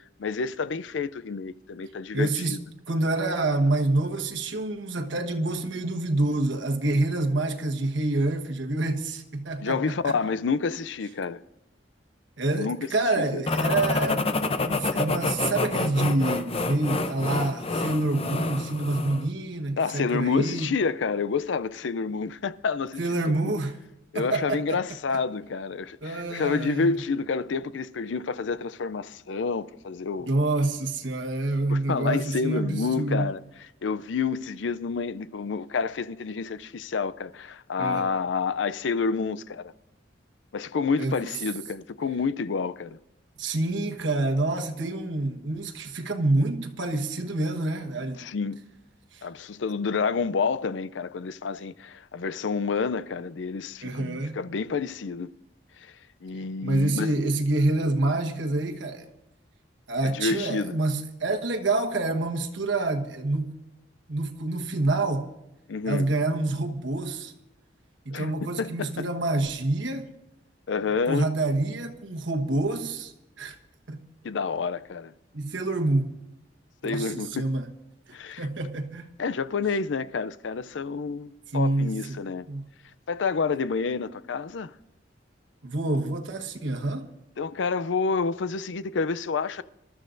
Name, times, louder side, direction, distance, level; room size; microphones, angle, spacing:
voice 1, 0.2-2.6 9.6-11.4 12.5-12.9 13.1-13.4 19.8-23.0 23.4-23.5 24.1-30.3 31.7-39.7 40.5-43.0 48.2-48.6 49.2-55.3 55.8-55.9 56.2-57.1 60.0-60.7 65.7-66.1 68.1-68.3 68.6-69.1 70.7-71.3 74.2-75.1 76.8-77.5 78.1-78.5 79.2-82.5 83.1-84.7 87.4-89.6, left 5 dB, 80° left, 0.5 m, -29 dB
voice 2, 2.1-2.6 2.9-10.1 12.4-20.7 23.0-23.8 24.1-24.8 26.0-26.9 30.2-33.3 37.8-38.0 41.0-41.1 43.4-48.2 49.1-49.2 53.8-54.4 56.6-59.1 59.9-63.5 64.1-65.3 65.9-67.3 68.0-70.1 71.1-73.1 73.4-73.5 73.9-74.0 75.3-76.1 76.8-77.7 78.4-79.1 81.5-82.2 82.5-82.7 85.6-87.1, right 2 dB, 90° right, 1.3 m, -27 dB
sound 1, 13.5-19.3, left 3 dB, 30° left, 0.7 m, -28 dB
27.0 x 12.5 x 2.6 m
head